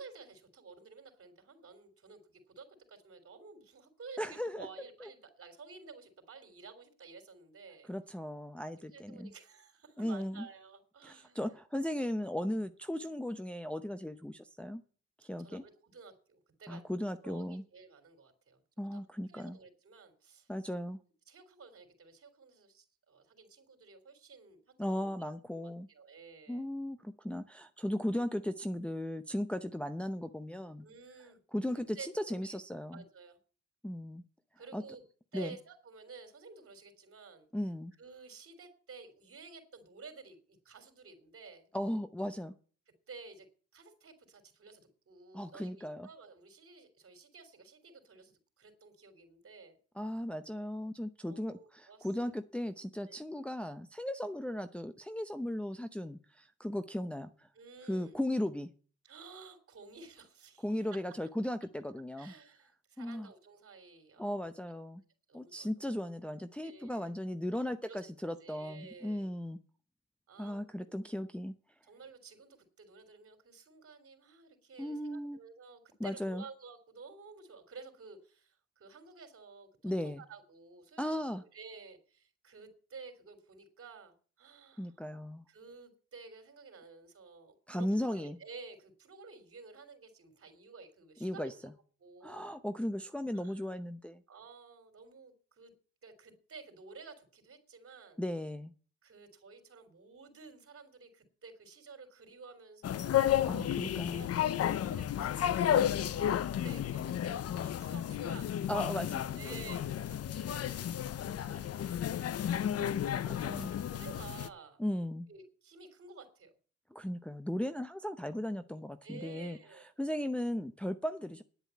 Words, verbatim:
다닐 때가 되게 좋다고 어른들이 맨날 그랬는데 한 나는 저는 그게 고등학교 때까지만 해도 '어 무슨 학교 다니는 게 좋아. 일 빨리 나 나 성인 되고 싶다. 빨리 일하고 싶다.' 이랬었는데 그렇죠. 아이들 요즘 생각해 때는. 보니까 음음. 맞아요. 저 선생님은 어느 초, 중, 고 중에 어디가 제일 좋으셨어요? 저는 기억에? 아무래도 고등학교. 아 그때가 추억이 고등학교. 제일 많은 것 같아요. 아 고등학교 학교에서도 그니까요. 그랬지만 맞아요. 체육학원을 다녔기 때문에 체육학원에서 스 어 사귄 친구들이 훨씬 학교보다 더 아 많았던 것 많고. 같아요. 예. 어 그렇구나. 저도 고등학교 때 친구들 지금까지도 만나는 거 보면 음. 고등학교 때 그때 진짜 네. 재밌었어요. 맞아요. 음. 아 또 그리고 그때 네. 생각해 보면은 선생님도 그러시겠지만 음. 그 시대 때 유행했던 노래들이 이 가수들이 있는데 어 맞아요. 그때 이제 카세트 테이프도 같이 돌려서 듣고 아 저희 그니까요. 우리 CD 저희 CD였으니까 CD도 돌려서 듣고 그랬던 기억이 있는데 아 맞아요. 전 조등학 너무 좋았어요. 고등학교 때 진짜 네. 친구가 생일 선물로라도 생일 선물로 사준 그거 기억나요. 그 음. 공일오비. 공일오비. 공일오비가 저희 고등학교 때거든요. 사랑과 아. 우정 사이 어 어 그런 맞아요. 노래죠. 어 너무 진짜 좋았어요. 좋았는데 완전 테이프가 네. 완전히 늘어날 때까지 늘어질 때까지. 들었던 예. 음. 아 아 그랬던 기억이 정말로 지금도 그때 노래 들으면 그 순간이 막 이렇게 생각이 음. 나면서 그때를 맞아요. 좋아한 것 같고 너무 좋아. 그래서 그 그 한국에서 그 네. 토토가라고 소녀시대 아. 예. 그때 그걸 보니까 그니까요. 그때가 생각이 나면서 그렇게 감성이. 예 그 프로그램이 유행을 하는 게 지금 다 이유가 이 그 왜 이유가 슈가맨도 있어요. 그렇고 어 그러니까 슈가맨 너무 좋아했는데. 아 너무 그 그러니까 그때 그 노래가 좋기도 했지만 네. 그 저희처럼 모든 사람들이 그때 그 시절을 그리워하면서 고객님 그니까요. 팔 번 찾으러 오십시오. 아 맞아. 네. 노래가 음. 되게 힘이 큰 것 같아요. 그러니까요. 노래는 항상 달고 다녔던 것 같은데 예. 선생님은 별밤 들으셨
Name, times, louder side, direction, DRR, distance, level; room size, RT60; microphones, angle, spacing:
voice 1, 0.0-7.9 8.8-11.4 15.4-16.8 17.2-18.6 18.9-19.0 19.3-20.5 21.3-26.7 30.8-31.4 31.7-32.6 32.9-33.4 34.6-35.0 35.3-37.5 38.0-41.7 43.1-43.5 43.7-49.8 51.2-52.3 53.1-53.2 57.5-58.2 59.0-60.9 62.2-64.4 65.3-65.9 66.6-67.1 67.8-68.1 68.4-69.3 70.3-70.9 71.8-84.9 85.5-91.7 92.0-92.6 93.3-93.6 94.3-95.7 96.0-98.2 99.0-103.3 103.8-108.6 109.4-112.9 113.4-114.8 115.3-116.5 119.0-119.9, right 4 dB, 50° right, 7 dB, 3.6 m, -53 dB
voice 2, 4.2-4.7 5.0-5.1 7.8-9.3 10.0-10.5 11.0-14.8 15.2-15.6 16.7-17.6 18.8-19.6 20.5-21.0 24.8-25.9 26.5-30.9 31.5-33.0 33.8-34.2 34.7-34.8 35.3-35.6 37.5-37.9 41.7-42.5 45.3-46.1 50.0-57.5 57.8-58.7 60.6-62.3 63.0-63.3 64.2-65.0 65.3-69.6 70.4-71.6 74.8-75.4 76.0-76.4 79.8-80.2 81.0-81.4 84.8-85.4 87.7-88.4 91.2-91.5 92.2-94.2 98.2-98.7 103.4-104.3 108.7-109.3 112.6-113.7 114.8-115.3 116.9-119.6 120.0-121.4, left 1 dB, 5° left, 7 dB, 0.7 m, -37 dB
sound 1, 102.8-114.5, left 10 dB, 55° left, 0.8 m, -32 dB
10.5 x 7.8 x 8.3 m, 0.40 s
cardioid pair, 90°, 30 cm